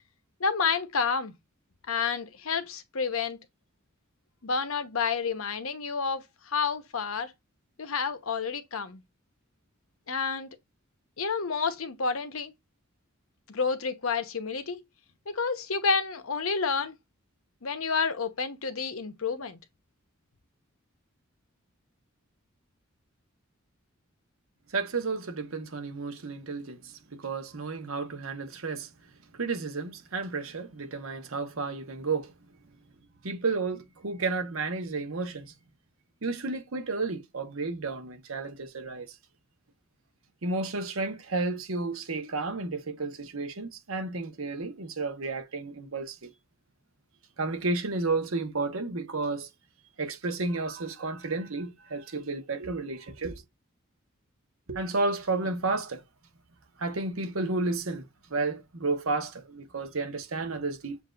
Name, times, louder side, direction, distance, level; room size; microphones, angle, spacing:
voice 1, 0.4-1.3 1.9-3.4 4.4-7.3 7.8-9.0 10.1-10.6 11.2-12.5 13.5-14.8 15.3-16.9 17.6-19.6, left 5 dB, 85° left, 0.9 m, -29 dB
voice 2, 24.7-26.8 27.1-28.9 29.4-32.3 33.2-35.5 36.2-39.1 40.4-46.3 47.4-49.5 50.0-53.4 54.7-56.0 56.8-58.0 58.3-61.0, right 3 dB, 80° right, 1.0 m, -32 dB
7.2 x 2.6 x 2.4 m
head